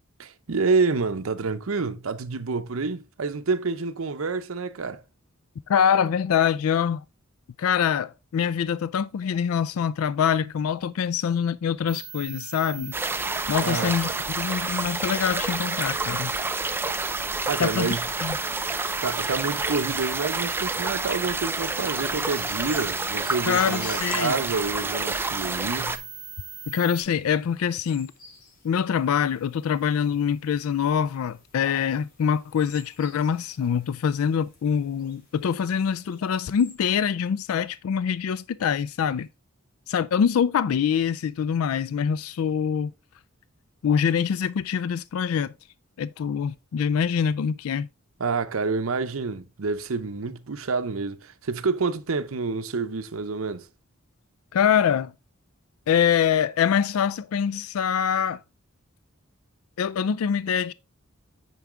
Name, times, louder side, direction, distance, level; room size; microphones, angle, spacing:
voice 1, 0.2-5.0 13.6-13.9 17.4-18.0 19.0-26.0 48.2-53.7, right 4 dB, 70° right, 0.7 m, -28 dB
voice 2, 5.7-7.0 7.6-12.9 13.5-16.3 17.6-17.9 18.2-18.4 23.5-24.3 26.7-28.1 28.6-39.3 39.9-42.9 43.8-45.5 46.0-47.9 54.5-55.1 55.9-58.4 59.8-60.7, left 7 dB, 80° left, 0.3 m, -24 dB
sound 1, 11.9-27.0, right 8 dB, 35° right, 3.0 m, -40 dB
sound 2, 12.9-26.0, right 3 dB, 10° right, 0.6 m, -29 dB
sound 3, 22.0-36.7, left 3 dB, 45° left, 2.3 m, -50 dB
9.2 x 4.7 x 3.6 m
head